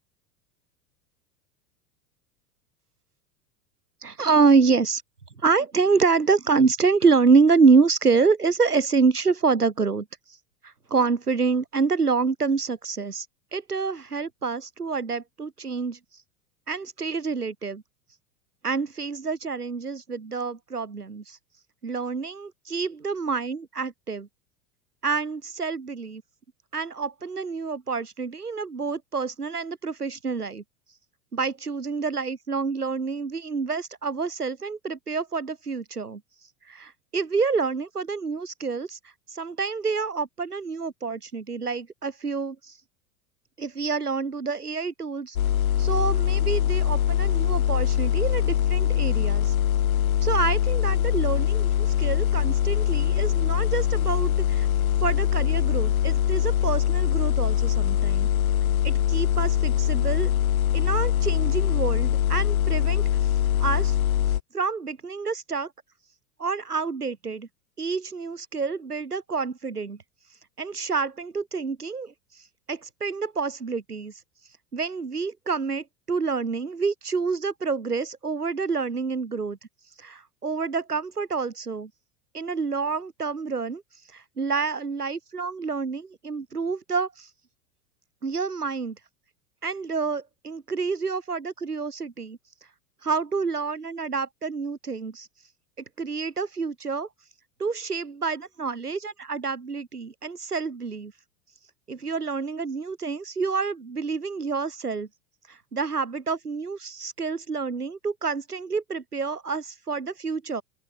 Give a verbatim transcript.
Uh, yes, I think that the constant learning a new skill is a essential for the growth, confidence, and the long term success. It uh, helps us to adapt to change and stay relative and face the challenges with the problems. Learning keep the mind active and self belief and open the new opportunity in a both personal and the professional life. By choosing the lifelong learning, we invest ourselves and prepare for the future. If we are learning for the new skills, sometimes they are open a new opportunity. Like if you if we are learn to the A I tools, so maybe they open a new opportunity in a different areas. So I think that the learning new skill constantly is not just about for the career growth. It is a personal growth also sometimes. It keep us flexible in our changing world and prevent us from becoming stuck or outdated. Each new skill build a confident and sharpen to thinking, expand the possibilities. When we commit to learning, we choose the progress over the learning and growth, over the comfort also. In a long term run, li- lifelong learning improve the your mind and uh, increase your for the curiosity how to learn and adapt to new things. It create a future to shape by the knowledge and adaptability and self belief. If you are learning a new things, you are believing yourself. The habit of new skills learning to constantly prepare us for the future.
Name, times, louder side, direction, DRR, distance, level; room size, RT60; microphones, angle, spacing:
voice 1, 4.0-5.0 5.4-10.4 10.6-13.3 13.5-16.0 16.7-17.8 18.6-21.4 21.8-24.3 25.0-26.2 26.7-30.6 31.3-36.2 36.7-42.8 43.6-45.4 45.8-49.5 50.2-54.7 55.0-58.3 58.8-60.3 60.7-63.0 63.6-64.0 64.5-65.7 66.4-67.5 67.8-70.0 70.6-74.2 74.7-79.6 80.0-81.9 82.3-83.8 84.1-87.3 88.2-89.0 89.6-92.4 93.0-95.3 96.0-97.1 97.6-101.1 101.9-105.1 105.5-110.6, right 4 dB, 85° right, 2.9 m, -27 dB
sound 1, 45.4-64.4, left 11 dB, 65° left, 4.3 m, -23 dB
open air
figure-of-eight pair, 85°, 45 cm